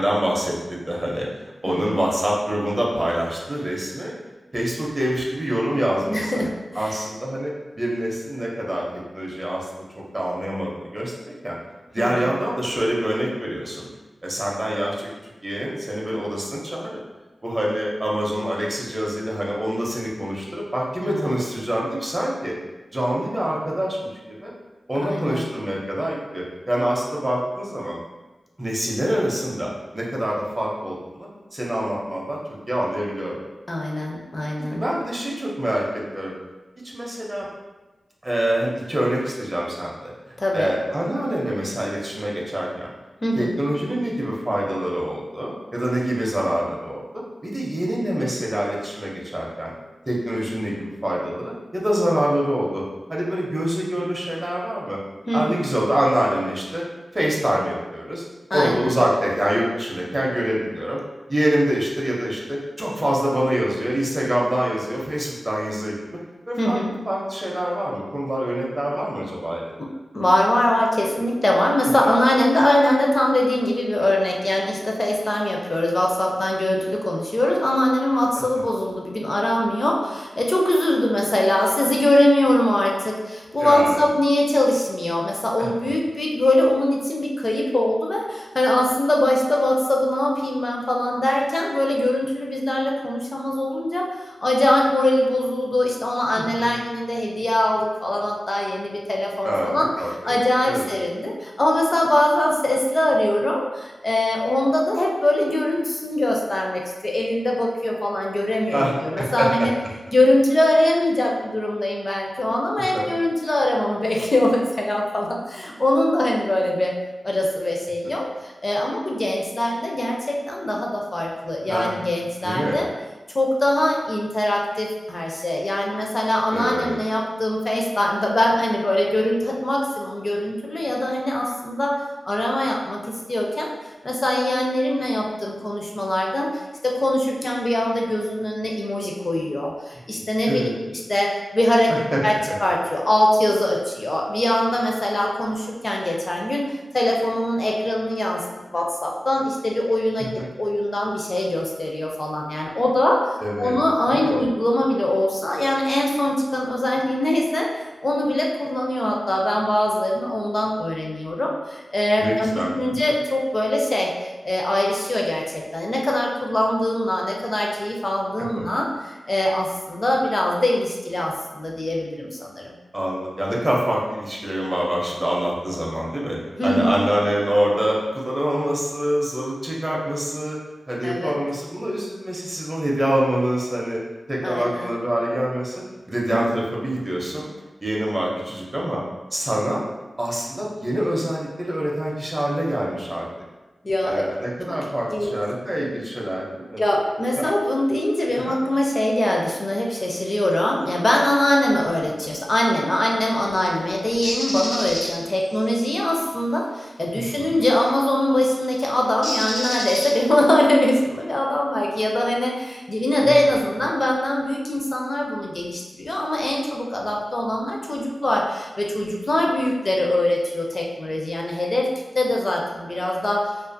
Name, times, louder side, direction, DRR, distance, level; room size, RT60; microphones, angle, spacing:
voice 1, 0.0-4.1 4.5-6.4 6.8-9.7 10.0-11.6 11.9-13.9 14.2-17.0 17.4-22.5 22.9-24.5 24.9-28.0 28.6-32.4 32.7-33.4 34.7-36.3 36.9-37.5 38.2-40.1 40.5-42.9 43.4-49.7 50.1-52.8 53.1-55.0 55.3-56.8 57.1-58.2 58.5-61.0 61.3-66.2 66.5-66.8 67.1-69.6 83.6-84.0 85.6-85.7 96.4-96.7 99.4-99.7 100.0-100.3 100.7-100.9 108.7-109.7 112.9-113.1 121.7-122.0 122.4-122.8 126.5-127.0 140.5-140.7 141.9-142.2 150.2-150.3 153.4-153.8 154.1-154.4 162.2-162.7 168.4-168.6 172.9-176.4 176.6-180.6 180.9-184.0 184.3-187.5 187.8-189.0 189.3-189.9 190.2-193.3 194.0-196.8 197.4-197.5 198.5-198.6 207.1-207.5 213.2-213.4, equal, 25° right, -3 dB, 0.5 m, -25 dB
voice 2, 1.7-2.0 6.1-7.0 12.0-12.3 21.0-21.3 25.0-25.5 33.7-34.8 40.4-40.7 43.2-43.5 55.3-55.6 58.5-58.9 66.6-66.9 69.8-69.9 70.1-99.9 100.2-109.7 110.1-116.9 117.2-122.9 123.3-131.9 132.2-133.0 133.3-133.7 134.0-141.9 142.2-146.6 146.9-148.4 148.7-150.3 150.6-153.3 153.6-157.7 158.0-164.1 164.4-172.7 176.6-177.0 181.0-181.4 184.4-184.9 186.3-186.5 193.8-194.2 194.7-194.8 195.1-195.3 196.8-223.5, left 1 dB, 35° left, -1 dB, 0.4 m, -22 dB
Bird, 204.2-205.1 207.7-207.9 209.2-210.4, left 1 dB, 90° left, 1.2 m, -28 dB
2.4 x 2.4 x 2.6 m, 1.1 s
wide cardioid pair, 105°, 0 cm